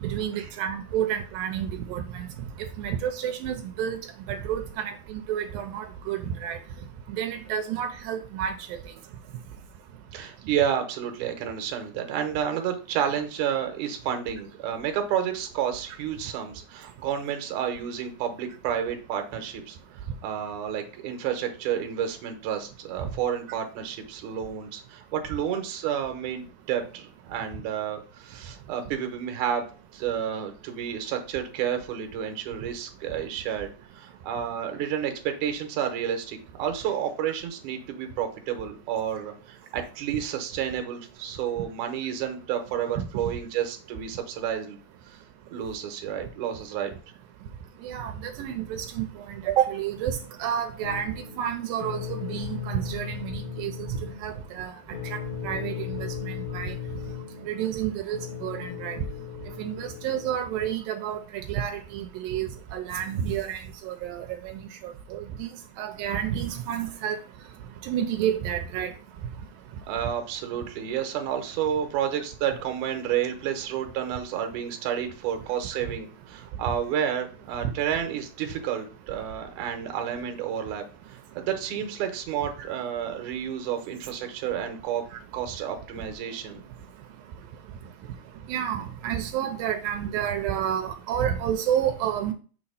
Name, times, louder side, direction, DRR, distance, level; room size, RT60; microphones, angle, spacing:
voice 1, 0.0-2.3 2.6-4.0 4.3-6.6 7.1-8.8 43.0-43.1 47.8-49.1 49.4-53.7 54.0-54.7 55.0-56.7 57.5-59.0 59.6-64.5 64.8-65.5 65.8-67.2 67.8-68.9 88.5-92.3, right 9 dB, 85° right, 5 dB, 2.3 m, -30 dB
voice 2, 10.1-29.7 29.9-44.8 45.1-45.2 45.5-46.9 69.9-85.0 85.3-86.6, right 9 dB, 70° right, 5 dB, 2.1 m, -30 dB
sound 1, 50.8-60.7, left 9 dB, 65° left, 2.1 m, -37 dB
6.3 x 2.9 x 5.5 m, 0.38 s
omnidirectional pair, 4.1 m